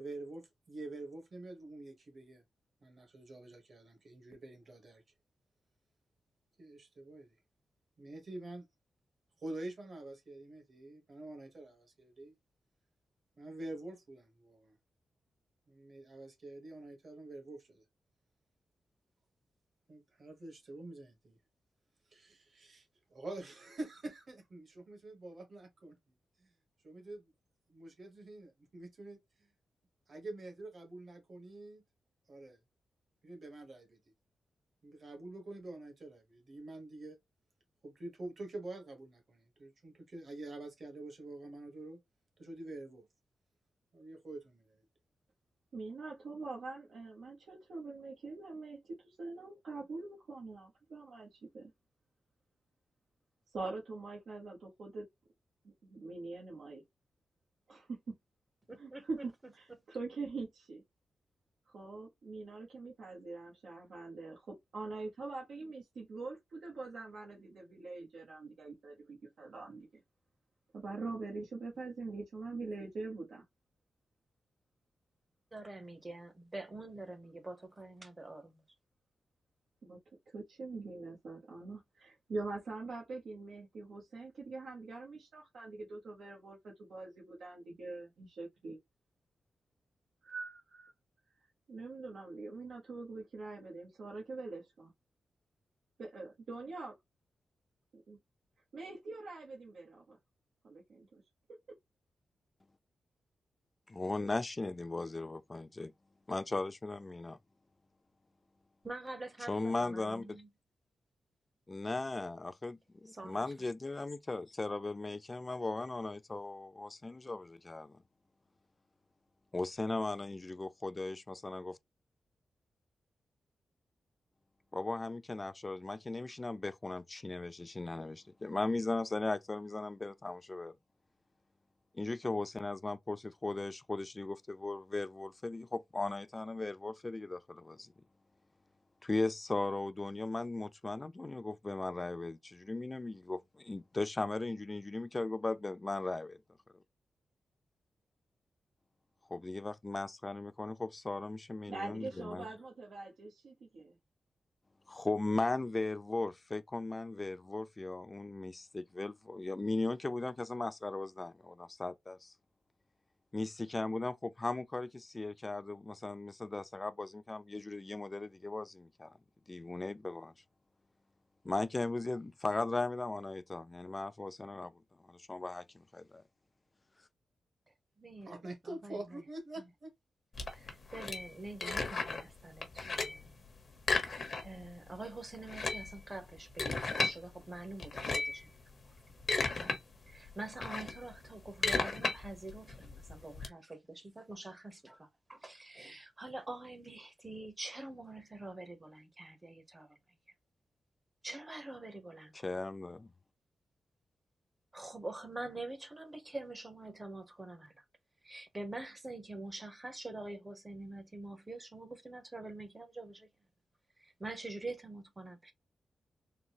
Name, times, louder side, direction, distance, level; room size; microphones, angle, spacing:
voice 1, 0.0-2.4 2.8-5.0 6.6-7.3 8.0-8.7 9.4-12.3 13.4-14.8 15.7-17.8 19.9-21.4 22.1-26.0 26.4-26.5 26.8-27.2 27.7-29.5 30.1-31.8 32.3-32.6 33.2-34.0 34.8-37.2 37.8-42.0 42.4-43.1 43.9-44.8 178.2-179.9, right 2 dB, 50° right, 1.5 m, -47 dB
voice 2, 45.7-51.7 53.5-55.1 55.8-56.8 58.8-60.8 61.7-70.0 70.7-73.4 79.9-80.0 80.3-88.8 90.2-90.9 91.7-94.9 96.0-96.9 97.9-98.2 98.7-100.2 100.6-101.1 151.7-154.0, right 3 dB, 70° right, 1.2 m, -44 dB
voice 3, 58.7-59.1 75.5-78.6 108.8-110.5 113.1-113.4 178.0-179.2 180.5-183.3 184.4-188.5 189.5-189.8 190.1-200.0 201.2-202.5 204.7-207.7 208.2-213.3 214.0-215.5, right 2 dB, 20° right, 1.0 m, -46 dB
voice 4, 103.9-105.9 106.3-107.4 109.5-110.4 111.7-118.0 119.5-121.7 124.7-130.7 131.9-137.9 139.0-146.4 149.3-152.5 154.9-162.3 163.3-169.2 169.5-170.3 171.4-174.7 175.0-176.2 202.4-203.1, left 2 dB, 25° left, 0.3 m, -37 dB
sound 1, 180.3-182.3 182.6-183.3 183.8-184.7 184.9-185.0 185.4-187.2 187.8-188.4 189.0-189.8 190.1-193.5, left 3 dB, 45° left, 1.0 m, -34 dB
3.8 x 2.2 x 2.9 m
wide cardioid pair, 105°, 0 cm